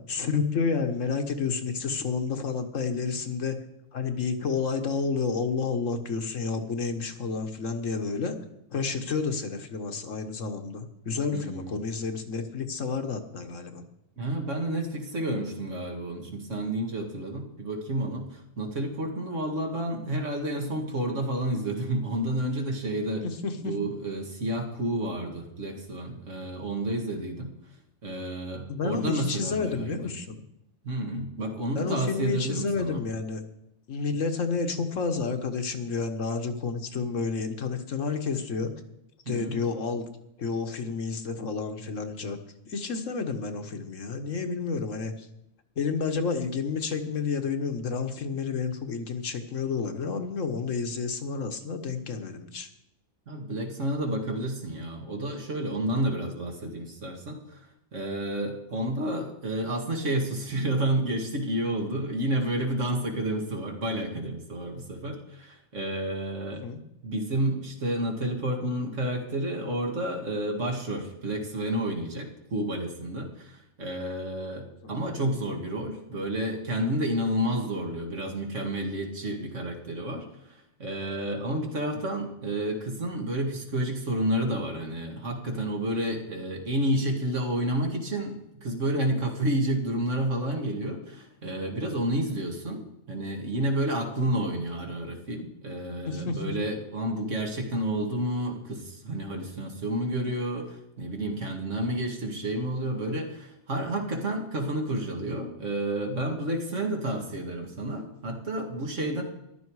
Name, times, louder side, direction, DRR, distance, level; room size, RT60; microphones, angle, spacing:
voice 1, 0.1-3.6 3.9-8.4 8.7-13.8 23.2-23.7 28.7-30.4 31.7-33.4 33.9-38.7 39.3-40.0 40.4-42.4 42.7-45.3 45.8-52.7 58.8-58.9 66.6-66.8 74.8-75.0 81.9-82.0 94.2-94.3 96.1-96.4, left 5 dB, 70° left, 6 dB, 1.5 m, -30 dB
voice 2, 11.3-11.8 14.2-23.3 23.6-27.5 28.0-30.1 30.8-33.0 39.3-39.6 53.3-57.7 57.9-66.7 67.0-109.2, right 1 dB, 65° right, 2 dB, 2.3 m, -30 dB
14.5 x 11.5 x 4.8 m, 0.83 s
omnidirectional pair, 1.4 m